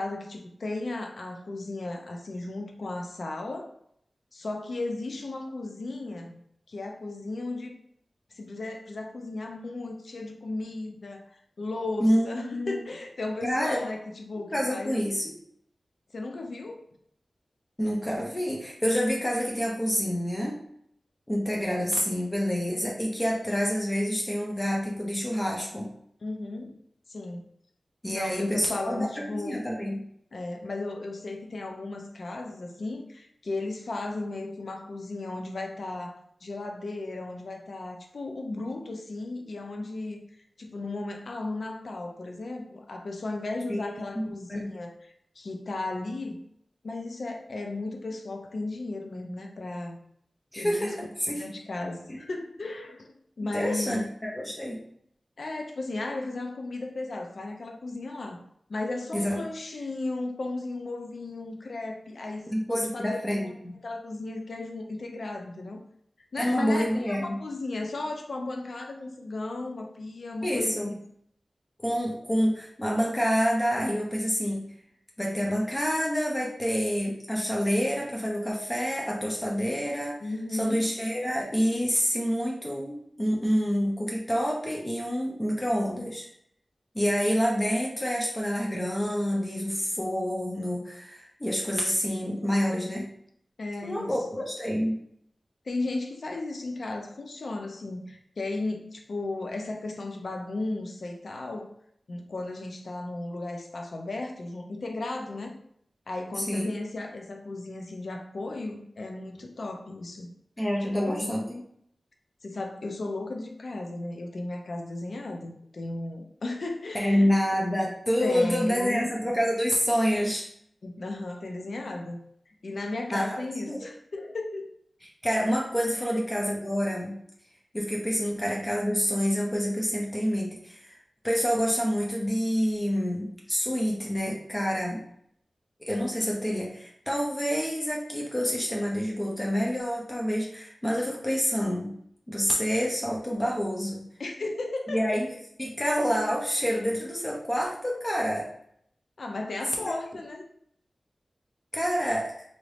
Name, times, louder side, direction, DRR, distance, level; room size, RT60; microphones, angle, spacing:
voice 1, 0.0-3.7 4.3-6.4 6.7-7.8 8.3-15.0 16.1-16.9 26.2-26.7 27.1-27.4 28.1-29.6 30.3-40.2 40.6-46.4 46.8-50.0 50.5-51.0 51.3-54.1 55.4-58.4 58.7-63.2 63.8-65.8 66.3-71.0 80.2-80.8 93.6-94.4 95.7-101.7 102.1-105.6 106.1-110.3 110.6-111.4 112.4-117.3 118.2-119.1 120.8-122.2 122.6-124.7 126.0-126.2 144.2-145.2 149.2-150.5, left 2 dB, 75° left, 3 dB, 0.4 m, -35 dB
voice 2, 12.0-12.8 13.4-13.8 14.5-15.4 17.8-20.6 21.3-25.9 28.0-30.0 43.7-44.7 50.5-51.5 52.1-52.2 53.5-54.8 59.1-59.4 62.5-63.7 66.4-67.4 70.4-70.9 71.8-74.7 75.2-86.3 86.9-93.1 93.8-95.0 106.4-106.7 110.6-111.6 116.9-120.5 123.1-123.4 123.7-123.8 125.2-127.1 127.7-131.0 131.2-135.0 135.8-141.9 142.3-144.0 144.9-145.3 145.6-148.5 149.8-150.2 151.7-152.4, equal, 25° left, -2 dB, 0.7 m, -28 dB
3.0 x 2.6 x 3.2 m, 0.68 s
wide cardioid pair, 75°, 0 cm